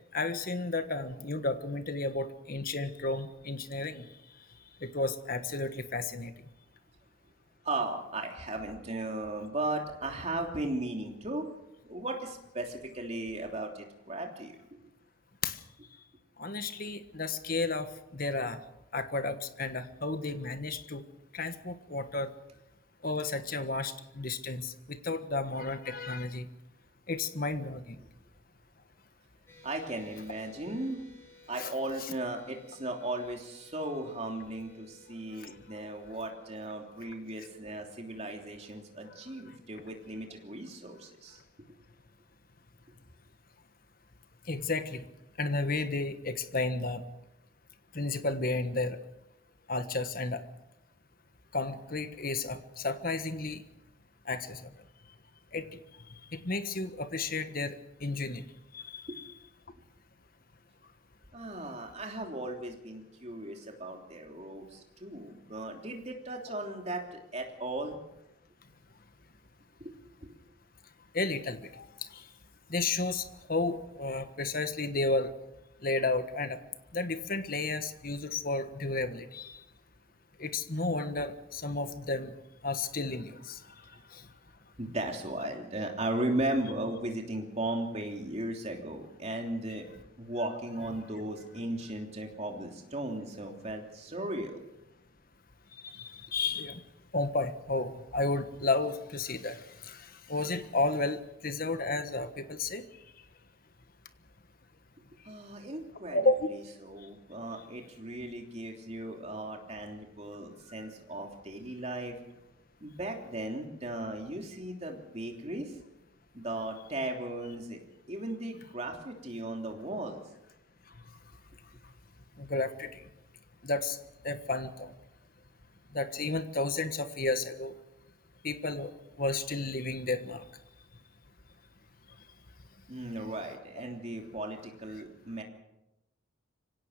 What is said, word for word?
Have you seen that uh, new documentary about ancient Rome engineering? It was absolutely fascinating. Ah, I haven't, uh, but I have been meaning to. What specifically about it grabbed you? Honestly, the scale of their uh, aqueducts and uh, how they managed to transport water over such a vast distance without the modern technology, it's mind-boggling. I can imagine. I all uh, it's uh, always so humbling to see uh, what uh, previous uh, civilizations achieved with limited resources. Exactly, and the way they explain the principle behind their arches and uh, concrete is uh, surprisingly accessible. It it makes you appreciate their ingenuity. Ah, I have always been curious about their roads too. Uh, did they touch on that at all? A little bit. This shows how uh, precisely they were laid out and uh, the different layers used for durability. It's no wonder some of them are still in use. That's wild. Uh, I remember visiting Pompeii years ago and uh, walking on those ancient uh, cobblestones uh, felt surreal. Yeah. Pompeii. Oh, I would love to see that. Was it all well preserved as uh, people say? Uh, incredibly so. Uh, it really gives you a tangible sense of daily life. Back then, uh, you see the bakeries, the taverns, even the graffiti on the walls. Graffiti. That's a fun thought. That's even thousands of years ago. People were still leaving their mark. Mm, right, and the political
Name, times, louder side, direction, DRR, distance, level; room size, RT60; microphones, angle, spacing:
voice 1, 0.1-4.0 4.8-6.3 15.4-15.5 16.4-18.6 18.9-21.0 21.3-22.3 23.0-26.4 27.1-27.8 31.6-31.7 44.5-45.0 45.4-47.0 47.9-49.0 49.7-50.4 51.5-53.6 54.3-54.6 55.5-55.6 56.3-57.8 58.0-58.4 58.7-59.0 71.1-71.9 72.7-73.2 73.5-75.3 75.8-76.6 76.9-79.6 80.4-82.3 82.6-83.6 95.9-96.8 97.1-99.6 99.9-100.0 100.3-102.8 106.1-106.5 122.4-122.9 123.6-124.0 124.2-124.9 125.9-127.7 128.4-128.9 129.2-130.4, left 3 dB, 45° left, 10 dB, 1.4 m, -32 dB
voice 2, 7.6-11.5 11.8-14.6 29.6-31.0 31.5-41.4 59.1-59.2 61.3-68.0 69.8-69.9 70.2-70.3 84.8-89.9 90.2-94.6 105.2-106.2 106.8-112.2 112.8-115.7 116.3-117.8 118.1-120.2 132.9-135.4, right 1 dB, 30° right, 2 dB, 3.2 m, -36 dB
sound 1, 29.5-41.8, left 3 dB, 10° left, 7.5 m, -60 dB
24.5 x 17.0 x 6.6 m, 0.91 s
head